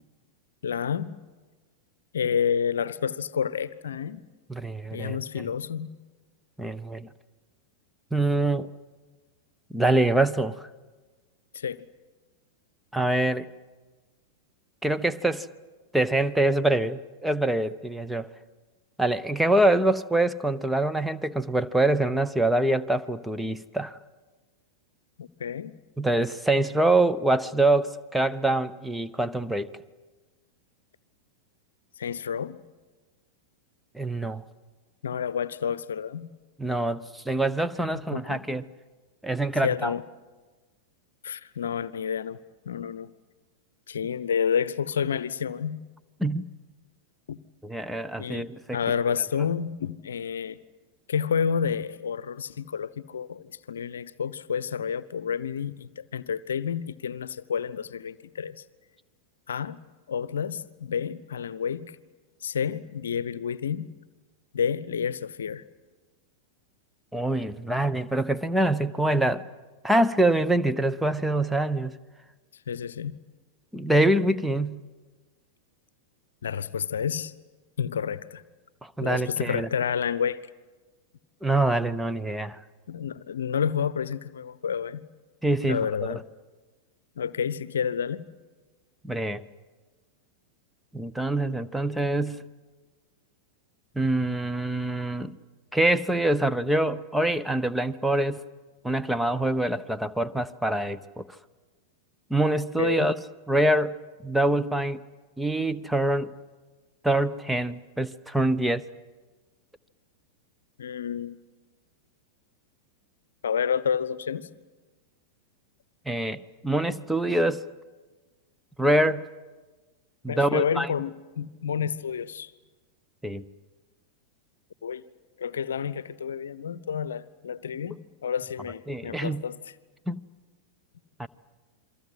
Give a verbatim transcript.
La, eh, la respuesta es correcta, ¿eh? Breve, Bien, breve, es bien. filoso. Bueno, bueno. Mm, dale, vas tú. Sí. A ver, creo que este es decente, es breve. Es breve, diría yo. Dale, ¿en qué juego de Xbox puedes controlar a un agente con superpoderes en una ciudad abierta futurista? Ok. Entonces, Saints Row, Watch Dogs, Crackdown y Quantum Break. Saints Row. Eh, no, No, era Watch Dogs, ¿verdad? no, en Watch Dogs no es como un hacker, es en Sí, ya Crackdown. también. No, ni idea, no. No, no, no. Sí, de, de Xbox soy malísimo, ¿eh? Ya, eh, así Y sé a que ver, vas tú. Eh, ¿qué juego de horror psicológico disponible en Xbox fue desarrollado por Remedy Entertainment y tiene una secuela en dos mil veintitrés? A. Outlast. B. Alan Wake. C. The Evil Within. D. Layers of Fear. Uy, dale, pero que tenga la secuela. Ah, es que dos mil veintitrés fue hace dos años. Sí, sí, sí. Devil Within. La respuesta es incorrecta. La Dale, respuesta que correcta era. era Alan Wake. No, dale, no, ni idea. No, no lo he jugado, pero dicen que es muy buen juego, ¿eh? Sí, sí, La por verdad. dos. Ok, si quieres, dale. Breve. Entonces, entonces. mm, ¿qué estudio desarrolló Ori and the Blind Forest, un aclamado juego de las plataformas para Xbox? Moon Ok. Studios, Rare, Double Fine y Turn, Turn diez, pues Turn diez. Mm, a ver, otras dos opciones. Eh, Moon Studios, Rare, Me, me Double voy a ir por Fine. Moon Studios. Sí. Uy, creo que es la única que tuve viendo en toda la, la trivia. Ahora sí me, Sí. me aplastaste.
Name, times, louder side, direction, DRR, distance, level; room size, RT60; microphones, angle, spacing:
voice 1, 0.6-1.2 2.1-4.2 4.9-5.9 11.5-11.8 25.2-25.7 32.0-32.6 35.0-36.3 38.1-38.4 39.6-40.0 41.2-43.1 43.9-45.8 47.3-47.4 48.2-50.6 51.1-58.6 59.5-59.8 60.1-61.9 62.4-63.9 64.5-65.6 72.7-73.2 76.4-77.3 77.8-78.4 79.0-80.4 82.9-85.1 85.6-86.2 87.2-88.2 102.8-103.1 110.8-111.4 113.4-114.5 120.3-122.5 124.8-125.0 125.4-129.6, left 7 dB, 65° left, 19 dB, 0.8 m, -29 dB
voice 2, 4.5-5.5 6.6-7.1 8.1-8.7 9.7-10.7 12.9-13.5 14.8-15.5 15.9-18.3 19.0-24.0 26.0-29.7 33.9-34.4 36.6-38.6 39.2-39.9 46.2-46.5 47.6-48.8 67.1-69.5 69.8-71.9 73.7-74.8 78.8-79.7 81.4-82.6 85.4-86.2 89.0-89.4 90.9-92.4 94.0-95.3 95.7-98.4 98.8-101.3 102.3-103.1 103.5-104.0 104.2-105.0 105.4-106.3 107.0-108.8 116.1-117.6 118.8-119.3 120.2-120.9 123.2-123.4 128.9-129.4 130.1-130.2 131.2-131.3, right 1 dB, 5° right, 12 dB, 0.8 m, -25 dB
28.0 x 23.5 x 7.9 m, 1.3 s
figure-of-eight pair, 95°, 0 cm